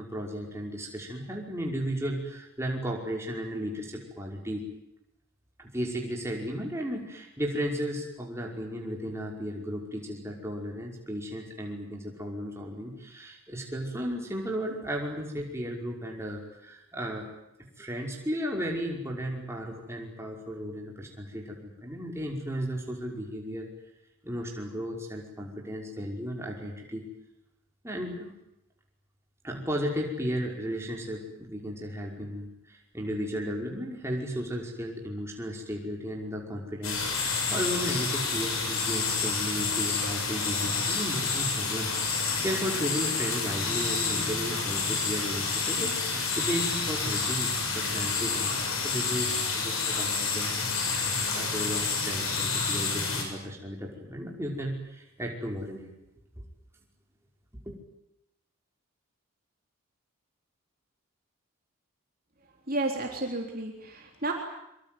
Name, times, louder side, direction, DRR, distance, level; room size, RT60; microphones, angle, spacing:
voice 1, 0.0-4.6 5.6-17.3 17.8-23.7 24.2-27.0 27.8-28.3 29.4-47.5 47.7-50.8 51.3-55.9 56.4-56.5 57.7-57.8, equal, 10° right, -1 dB, 5.3 m, -35 dB
sound 1, 36.8-53.2, left 4 dB, 70° left, 7.2 m, -29 dB
voice 2, 62.7-64.3, right 2 dB, 40° right, 2 dB, 3.6 m, -31 dB
25.0 x 24.5 x 9.4 m, 0.83 s
head